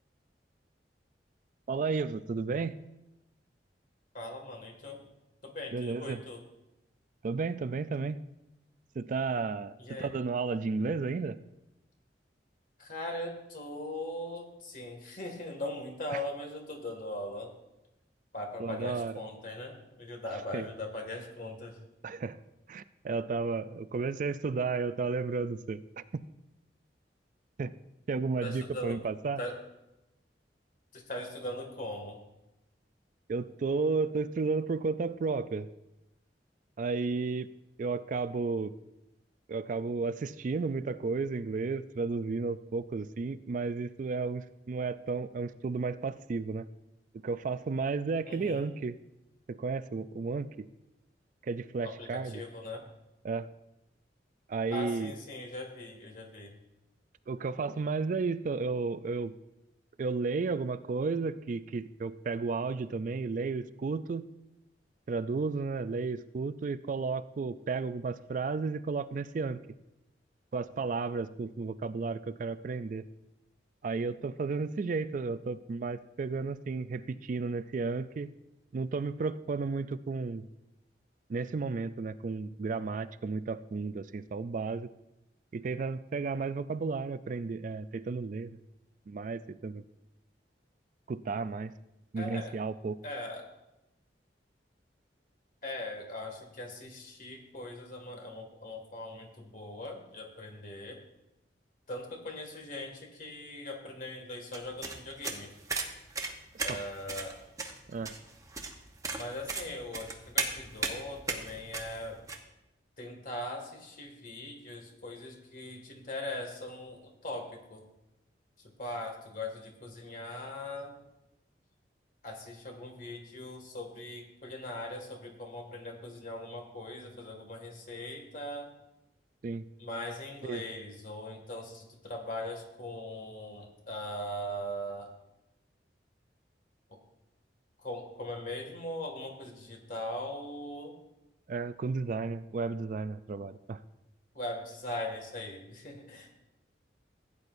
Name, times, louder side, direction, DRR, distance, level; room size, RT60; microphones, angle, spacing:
voice 1, 1.7-2.8 5.7-6.2 7.2-8.2 9.0-11.4 16.1-16.2 18.6-19.1 20.3-20.7 22.0-22.4 22.7-26.2 27.6-27.7 28.1-29.4 33.3-35.7 36.8-37.5 37.8-38.7 39.5-46.7 47.2-49.0 49.5-50.7 51.4-52.4 53.2-53.5 54.5-55.1 57.3-59.4 60.0-64.3 65.1-69.6 70.5-73.1 73.8-78.3 78.7-80.5 81.3-84.9 85.5-88.6 89.1-89.8 91.1-91.7 92.1-93.0 106.5-106.9 107.9-108.1 129.4-129.7 130.5-130.6 141.5-143.8, right 4 dB, 45° right, 14 dB, 0.4 m, -33 dB
voice 2, 4.1-5.0 5.4-6.4 9.8-10.1 12.8-17.5 18.3-21.8 28.4-29.0 29.4-29.6 30.9-32.2 48.3-48.7 51.8-52.9 54.7-56.5 92.2-92.6 93.0-93.5 95.6-101.0 101.9-105.5 106.6-107.4 109.1-112.2 113.0-117.8 118.6-121.0 122.2-128.7 129.8-135.1 136.9-137.0 137.8-140.9 144.3-146.3, left 1 dB, 50° left, 3 dB, 2.1 m, -40 dB
sound 1, 104.5-112.4, right 3 dB, 20° right, 1.0 m, -36 dB
16.0 x 9.8 x 2.6 m, 0.92 s
head